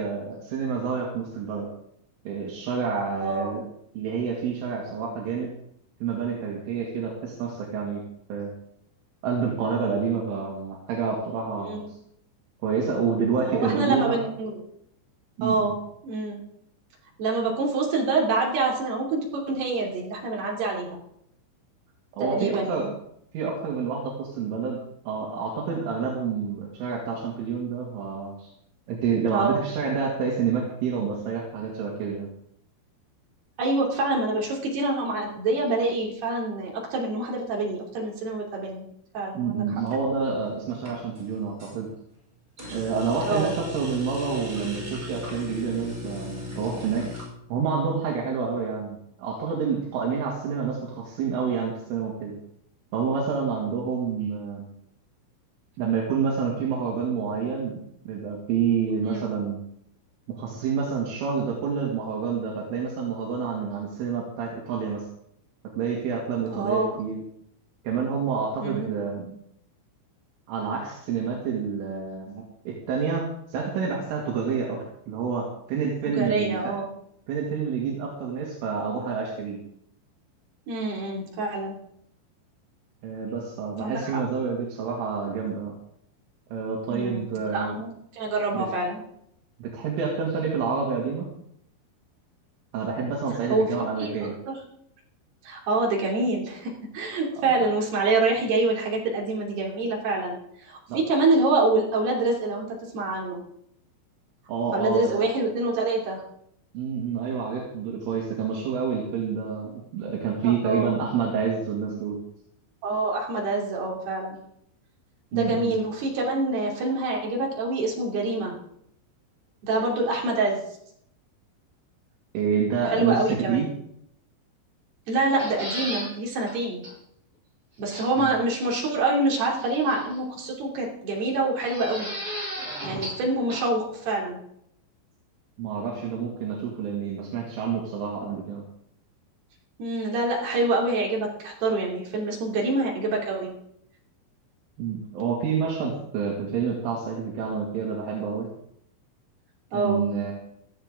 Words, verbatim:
سينما زاوية في وسط البلد. آه، الشارع آه، اه. اللي هي فيه شارع صراحة جامد، في مباني تاريخية كده، تحس نفسك يعني في قلب القاهرة القديمة. فحاجة بصراحة مم. كويسة. ودلوقتي هو احنا كمان لما في بن مم. اه مم. لما بكون في وسط البلد بعدي على سينما، ممكن تكون هي دي اللي احنا بنعدي عليها هو في تقريبا يعني. أكتر في أكتر من واحدة في وسط البلد. آه، أعتقد أغلبهم الشارع بتاع شامبليون ده. ف أنت لو عديت في اه. الشارع ده هتلاقي سينمات كتيرة ومسارح حاجات شبه كده. ايوه فعلا، ما انا بشوف كتير انا معديه بلاقي فعلا اكتر من واحده بتقابلني، اكتر من سينما بتقابلني، فعلا عندك م- ما حق. هو ده آه، اسمه شارع شامبليون أعتقد. آه، أنا رحت هناك اه. أكتر من مرة، ولما يكون في أفلام جديدة نازلة بروح هناك. وهم عندهم حاجة حلوة أوي يعني. أعتقد القائمين على السينما ناس متخصصين أوي يعني في السينما وكده. فهم مثلا عندهم آه، لما يكون مثلا في مهرجان معين بيبقى في امم. مثلا مخصصين مثلا الشهر ده كله المهرجان ده. فتلاقي مثلا مهرجان عن عن السينما بتاعت إيطاليا مثلا، فتلاقي فيه أفلام إيطالية اه. كتير. كمان هم أعتقد امم. آه، على عكس السينمات ال- آه، التانية، السينمات التانية بحسها تجارية أكتر، اللي هو فين الفيلم اللي تجاريه يخ... اه. فين الفيلم اللي يجيب أكتر ناس فأروح أشتريه. امم فعلا. آه، بس عندك بحس إن حق. الزاوية دي بصراحة جامدة. آه، امم طيب لا، آه، ممكن اجربها بت... فعلا. بتحبي أفلام تانية في العربي قديمة؟ أنا بحب مثلا صعيدي في هو الجامعة في الأمريكية. اكتر. اه ده جميل. فعلا، آه، واسماعيليه رايح جاي والحاجات القديمه دي جميله فعلا. وفي لا. كمان اللي هو أول- اولاد رزق، لو انت تسمع عنه. اه اولاد رزق اه. واحد واثنين وثلاثه. أمم، ايوه عرفت الدور كويس، ده كان مشهور قوي الفيلم ده. ده كان فيه تقريبا اه. احمد عز والناس دول. اه احمد عز، اه فعلا. ده جميل. أمم. وفي كمان فيلم هيعجبك قوي اسمه الجريمه، ده برضو لاحمد عز. إيه ده حلو قوي لسه كمان. جديد؟ لا لا، ده قديم، ده ليه سنتين. بس هو ما مش مشهور قوي، مش عارفه ليه، مع انه قصته كانت جميله وحلوه قوي. يعني فيلم مشوق فعلا. ما اعرفش، ده ممكن اشوفه لاني ما سمعتش عنه بصراحه قبل كده. مم، لا لا، حلو قوي، هيعجبك، احضره يعني، فيلم اسمه الجريمه هيعجبك قوي. أمم. هو في مشهد في في الفيلم بتاع صعيدي في الجامعه الأمريكية ده بحبه قوي. كان اه.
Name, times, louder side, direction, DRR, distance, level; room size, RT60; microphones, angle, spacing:
voice 1, 0.0-1.7 2.3-3.6 3.9-5.5 6.0-8.0 8.3-8.5 9.2-11.9 12.6-14.2 15.4-15.8 22.1-22.9 23.3-28.5 28.9-32.3 39.3-41.9 42.7-47.1 47.5-52.3 52.9-54.7 55.8-57.8 58.1-59.6 60.4-65.1 65.8-67.2 67.8-69.3 70.5-76.7 77.3-79.6 83.0-85.7 86.5-87.8 88.5-88.6 89.6-91.3 92.7-94.4 100.9-101.0 104.5-105.1 106.7-112.2 115.3-115.7 122.3-123.7 128.2-128.3 135.6-138.6 144.8-148.5 149.7-150.3, right 6 dB, 80° right, -3 dB, 4.8 m, -28 dB
voice 2, 3.2-3.6 11.6-11.9 13.5-14.6 15.4-15.8 16.0-16.4 17.2-21.0 22.2-22.9 29.3-29.6 33.6-38.8 39.1-39.6 43.2-43.5 59.1-59.3 66.5-66.9 68.6-68.9 76.1-76.9 80.7-81.8 83.8-84.2 86.9-87.3 87.5-89.0 93.5-94.6 95.4-100.3 100.7-103.4 104.7-106.2 110.4-111.0 112.8-114.4 115.3-118.6 119.7-120.6 122.9-123.7 125.1-126.8 127.8-132.1 132.8-134.4 139.8-143.5 149.7-150.0, right 2 dB, 55° right, -2 dB, 4.7 m, -26 dB
sound 1, 39.8-40.3 40.7-41.8 42.6-47.3, left 2 dB, 10° right, 5.8 m, -37 dB
sound 2, 125.2-126.1 126.5-126.6 126.8-126.9 127.9-128.3 129.6-130.2 131.6-133.2 133.5-133.6, equal, 25° right, 8.9 m, -34 dB
17.0 x 14.0 x 3.8 m, 0.72 s
omnidirectional pair, 5.7 m